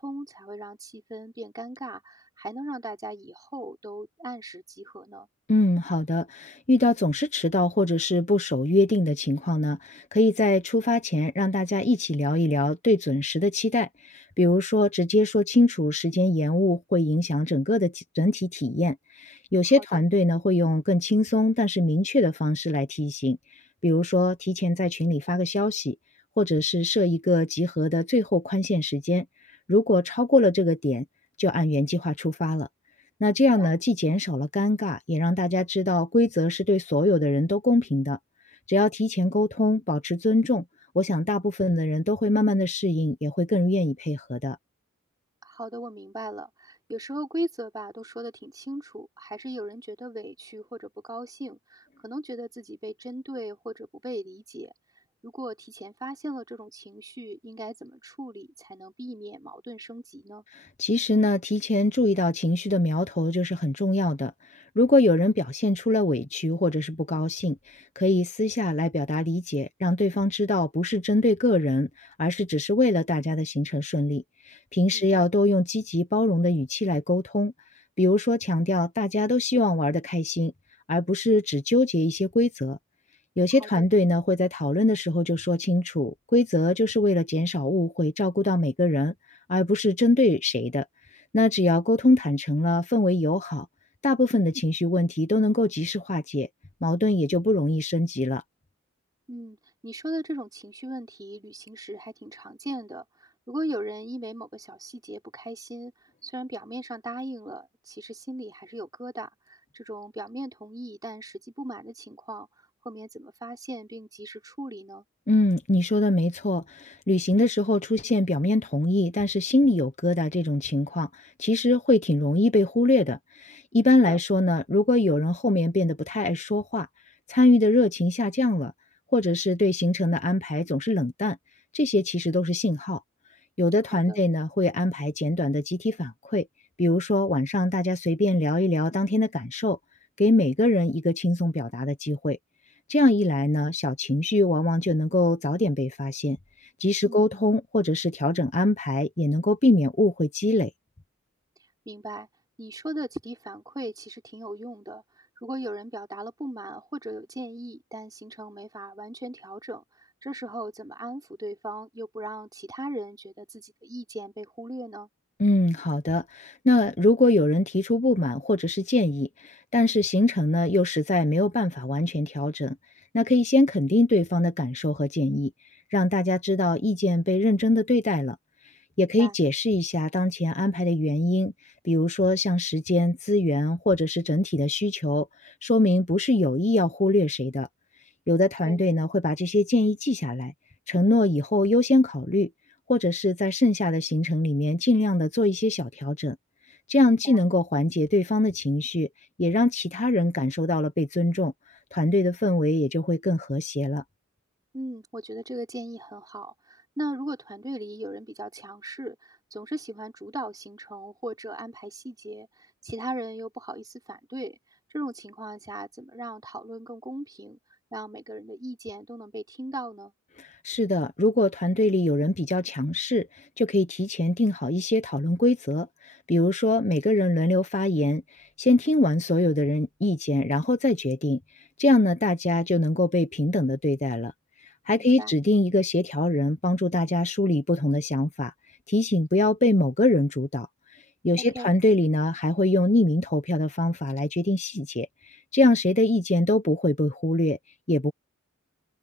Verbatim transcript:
通才会让气氛变尴尬，还能让大家以后都按时集合呢？嗯，好的。遇到总是迟到或者是不守约定的情况呢，可以在出发前让大家一起聊一聊对准时的期待，比如说直接说清楚时间延误会影响整个的体整体体验。有些好的，团队呢会用更轻松但是明确的方式来提醒，比如说提前在群里发个消息，或者是设一个集合的最后宽限时间，如果超过了这个点，就按原计划出发了。那这明白。样呢，既减少了尴尬，也让大家知道规则是对所有的人都公平的。只要提前沟通，保持尊重，我想大部分的人都会慢慢的适应，也会更愿意配合的。好的，我明白了。有时候规则吧都说得挺清楚，还是有人觉得委屈或者不高兴，可能觉得自己被针对或者不被理解。如果提前发现了这种情绪，应该怎么处理才能避免矛盾升级呢？其实呢，提前注意到情绪的苗头就是很重要的。如果有人表现出了委屈或者是不高兴，可以私下来表达理解，让对方知道不是针对个人，而是只是为了大家的行程顺利。平时明白，要多用积极包容的语气来沟通，比如说强调大家都希望玩得开心，而不是只纠结一些规则。有些好的，团队呢会在讨论的时候就说清楚，规则就是为了减少误会，照顾到每个人，而不是针对谁的。那只要沟通坦诚了，氛围友好，大部分的情绪问题都能够及时化解，矛盾也就不容易升级了。嗯，你说的这种情绪问题，旅行时还挺常见的。如果有人因为某个小细节不开心，虽然表面上答应了，其实心里还是有疙瘩。这种表面同意但实际不满的情况，后面怎么发现并及时处理呢？嗯，你说的没错。旅行的时候出现表面同意，但是心里有疙瘩这种情况，其实会挺容易被忽略的。一般来是的，说呢，如果有人后面变得不太爱说话，参与的热情下降了，或者是对行程的安排总是冷淡，这些其实都是信号。有的好的，团队呢会安排简短的集体反馈，比如说晚上大家随便聊一聊当天的感受，给每个人一个轻松表达的机会。这样一来呢，小情绪往往就能够早点被发现，及时沟嗯，通或者是调整安排，也能够避免误会积累。明白。你说的集体反馈其实挺有用的。如果有人表达了不满或者有建议，但行程没法完全调整，这时候怎么安抚对方，又不让其他人觉得自己的意见被忽略呢？嗯，好的。那如果有人提出不满或者是建议，但是行程呢又实在没有办法完全调整，那可以先肯定对方的感受和建议，让大家知道意见被认真的对待了。也可以明白。解释一下当前安排的原因，比如说像时间、资源或者是整体的需求，说明不是有意要忽略谁的。有的团对，队呢会把这些建议记下来，承诺以后优先考虑，或者是在剩下的行程里面尽量的做一些小调整。这样既明白。能够缓解对方的情绪，也让其他人感受到了被尊重，团队的氛围也就会更和谐了。嗯，我觉得这个建议很好。那如果团队里有人比较强势，总是喜欢主导行程或者安排细节，其他人又不好意思反对，这种情况下，怎么让讨论更公平，让每个人的意见都能被听到呢？是的，如果团队里有人比较强势，就可以提前定好一些讨论规则，比如说每个人轮流发言，先听完所有的人意见，然后再决定。这样呢，大家就能够被平等的对待了。还可以明白。指定一个协调人，帮助大家梳理不同的想法，提醒不要被某个人主导。有些 OK，团队里呢，还会用匿名投票的方法来决定细节，这样谁的意见都不会被忽略，也不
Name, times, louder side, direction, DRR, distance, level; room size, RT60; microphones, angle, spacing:
voice 1, 0.0-5.3 19.8-20.0 33.4-33.7 45.4-54.7 55.2-60.4 74.9-75.3 83.6-83.9 99.3-99.6 99.8-105.9 106.2-112.5 112.8-115.0 123.9-124.2 133.9-134.2 147.1-147.3 151.8-152.3 152.6-165.1 179.0-179.4 188.6-188.8 197.0-197.4 204.7-214.6 214.9-217.6 217.9-220.1 235.0-235.3 241.5-241.7, right 1 dB, 15° right, 4.9 m, -38 dB
voice 2, 5.5-23.4 23.8-26.0 26.4-29.2 29.7-31.0 31.4-32.7 33.2-38.2 38.7-40.6 40.9-44.6 60.5-77.5 78.0-80.5 80.9-82.8 83.4-89.1 89.5-90.8 91.1-93.7 94.0-96.5 96.8-98.4 115.3-126.9 127.3-128.7 129.1-131.4 131.7-133.0 133.6-136.5 136.8-139.8 140.2-142.4 142.9-146.4 146.6-150.7 165.4-172.7 173.1-175.5 175.9-178.4 179.0-181.5 181.8-187.7 188.3-190.5 190.9-192.5 192.9-196.4 196.9-199.1 199.4-201.5 201.9-204.0 220.4-231.4 231.8-234.3 234.9-238.5 238.9-240.7 241.2-247.6 247.9-248.1, left 2 dB, 35° left, 0.9 m, -23 dB
open air
head